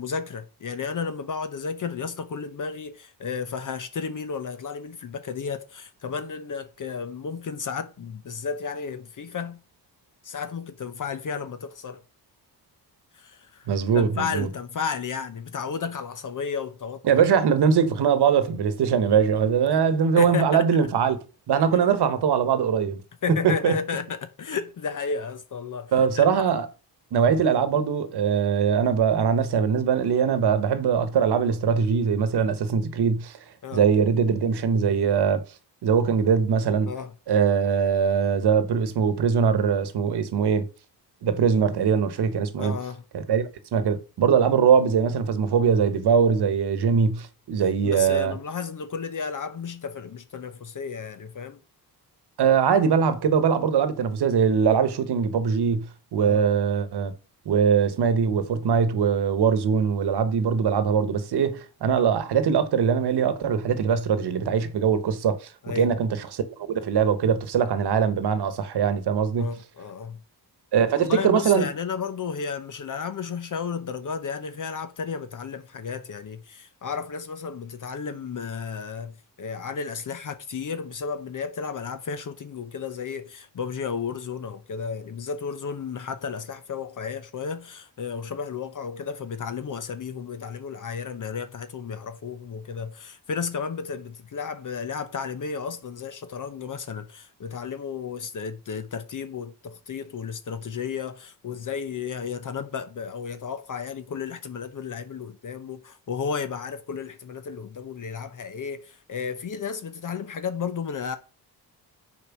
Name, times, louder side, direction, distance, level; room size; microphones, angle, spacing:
voice 1, 0.0-9.6 10.2-12.0 13.1-13.7 13.9-17.0 19.7-19.8 20.2-20.7 21.7-21.8 23.2-26.2 33.6-33.8 36.9-37.1 42.6-43.0 47.8-51.6 56.2-56.4 65.6-65.9 69.4-70.2 71.0-111.2, left 6 dB, 50° left, 0.9 m, -33 dB
voice 2, 13.7-14.5 17.0-21.2 21.5-23.0 23.4-23.7 25.9-26.7 27.1-33.4 33.7-35.4 35.8-36.9 37.3-40.7 41.2-42.7 43.1-48.3 52.4-55.9 56.1-57.1 57.4-65.5 65.7-66.4 66.7-69.5 70.7-71.7, right 7 dB, 70° right, 1.1 m, -22 dB
7.1 x 4.7 x 5.9 m
cardioid pair, 110°, 41 cm